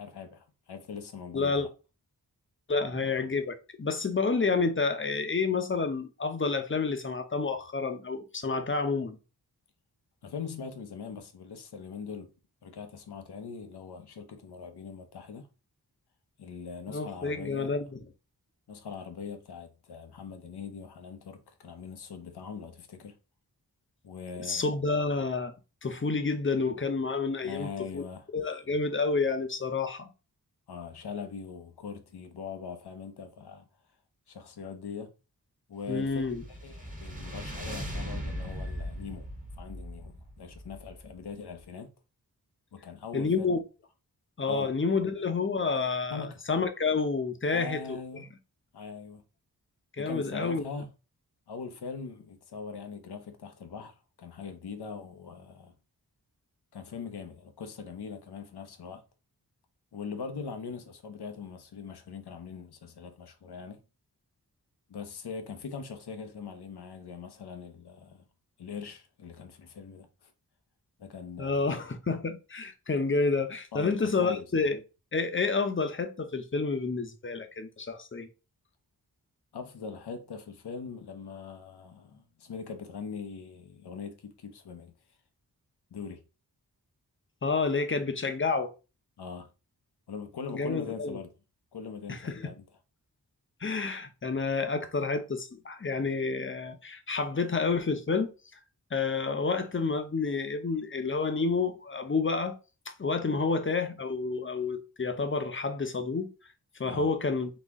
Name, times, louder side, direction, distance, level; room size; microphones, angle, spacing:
voice 1, 0.0-1.7 10.2-12.3 12.6-15.5 16.4-17.8 18.7-23.1 24.0-24.7 27.4-28.2 30.7-33.6 34.3-35.1 35.7-36.2 36.5-39.3 39.6-41.9 42.7-43.5 44.5-44.7 46.1-46.4 47.5-48.2 48.7-49.2 50.0-50.9 51.5-55.7 56.7-59.0 59.9-63.8 64.9-68.3 68.6-70.3 71.0-71.8 73.7-74.7 79.5-84.9 85.9-86.2 89.2-89.5 90.1-91.3 91.7-92.6 103.3-103.4 106.9-107.1, left 5 dB, 80° left, 0.8 m, -41 dB
voice 2, 1.3-1.7 2.7-9.2 16.9-18.0 24.4-25.5 25.8-27.7 27.9-28.0 28.3-30.1 35.9-36.4 43.1-43.6 44.4-48.0 50.0-50.6 71.4-74.8 75.1-78.3 87.4-88.7 90.5-91.2 92.1-92.5 93.6-98.3 98.9-102.5 102.9-106.3 106.8-107.5, left 4 dB, 30° left, 0.7 m, -29 dB
sound 1, 35.9-41.4, equal, 20° right, 1.1 m, -39 dB
4.1 x 2.9 x 3.5 m
wide cardioid pair, 80°, 39 cm